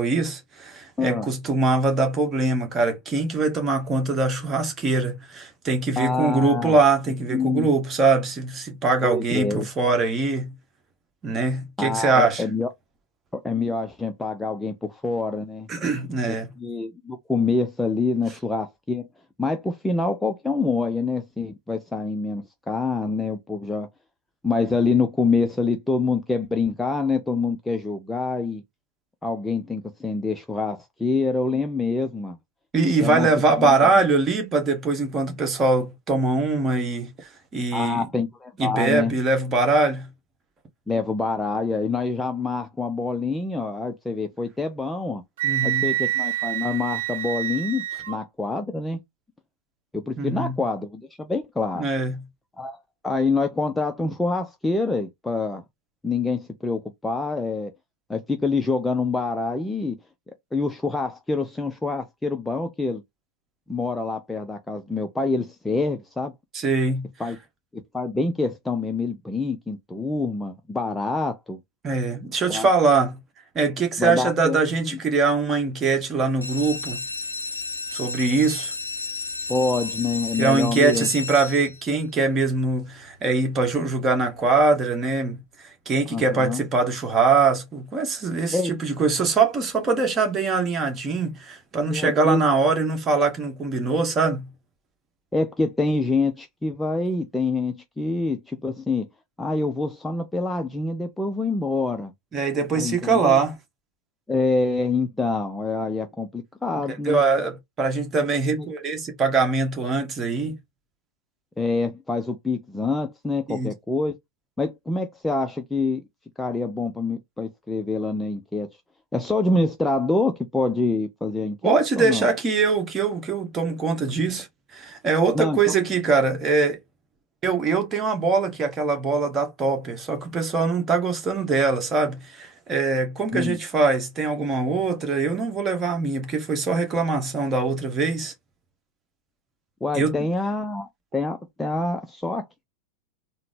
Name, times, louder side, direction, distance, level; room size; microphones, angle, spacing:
voice 1, 0.0-10.5 11.2-12.4 15.7-16.5 32.7-38.1 38.6-40.1 45.4-45.9 50.2-50.6 51.7-52.2 66.5-67.1 71.8-73.2 73.5-77.0 77.9-78.7 80.4-94.5 102.3-103.6 106.9-110.6 113.5-113.7 121.6-124.5 124.7-126.8 127.4-138.3 139.9-140.3, right 3 dB, 25° right, 1.2 m, -22 dB
voice 2, 6.0-6.8 7.3-7.7 9.0-9.7 11.8-12.7 13.4-15.7 16.6-19.1 19.4-23.9 24.4-28.6 29.2-32.4 33.0-33.3 33.6-33.9 37.7-39.1 40.9-45.2 45.6-49.0 49.9-51.8 52.6-55.6 56.0-57.7 58.1-60.0 60.5-63.0 63.7-66.3 67.2-67.4 67.9-71.6 72.5-72.7 74.0-74.6 79.5-81.1 86.1-86.6 88.5-88.7 91.9-92.4 95.3-99.1 99.4-102.1 102.7-103.4 104.3-107.2 108.6-108.7 111.6-114.1 114.6-116.0 116.4-118.7 119.1-122.3 125.3-125.7 133.3-133.6 139.8-142.6, left 3 dB, 5° left, 0.4 m, -26 dB
Wind instrument woodwind instrument, 45.4-48.2, right 13 dB, 55° right, 0.4 m, -26 dB
sound 1, 76.3-82.0 82.6-83.1 83.5-83.6 83.9-84.0 84.4-84.5, left 3 dB, 85° left, 0.6 m, -32 dB
3.8 x 2.0 x 3.5 m
figure-of-eight pair, 90°, 0 cm